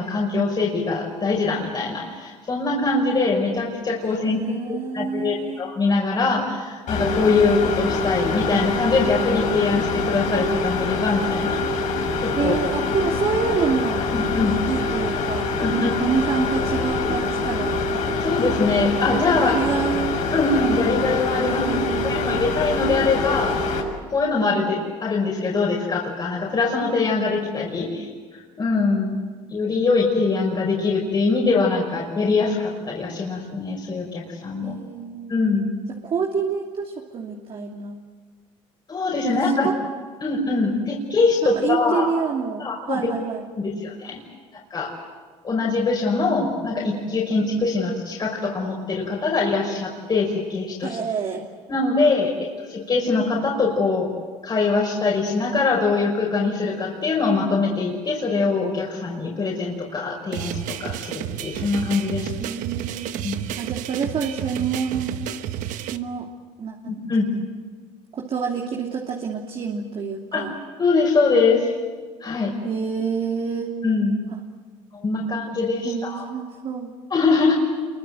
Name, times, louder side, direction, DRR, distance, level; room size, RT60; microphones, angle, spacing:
voice 1, 0.0-4.4 4.9-11.8 12.2-12.5 14.1-14.6 15.6-15.9 18.2-19.6 20.3-21.6 22.0-23.7 24.1-28.1 28.6-29.2 29.5-34.7 35.3-35.7 38.9-39.7 40.2-42.1 42.6-43.0 43.5-44.2 44.7-44.9 45.4-51.0 51.7-54.1 54.4-62.5 63.2-63.4 66.8-67.3 70.3-70.5 70.8-71.7 72.2-72.5 73.8-74.2 75.0-76.3 77.1-77.5, left 3 dB, 30° left, -2 dB, 5.5 m, -23 dB
voice 2, 4.1-5.6 12.3-14.0 14.4-17.8 19.4-20.2 21.4-22.5 28.0-28.1 34.6-35.3 36.0-38.0 39.3-39.7 41.5-43.4 50.8-51.4 62.4-63.1 63.5-65.1 65.9-66.3 66.6-66.9 67.2-67.4 68.1-70.5 72.6-73.7 74.3-74.4 75.8-76.9, right 6 dB, 45° right, 0 dB, 2.9 m, -27 dB
sound 1, 6.9-23.8, left 3 dB, 65° left, 6.5 m, -25 dB
sound 2, 60.3-66.0, right 11 dB, 70° right, 1.2 m, -31 dB
27.5 x 24.0 x 7.9 m, 1.5 s
supercardioid pair, 90°, 14 cm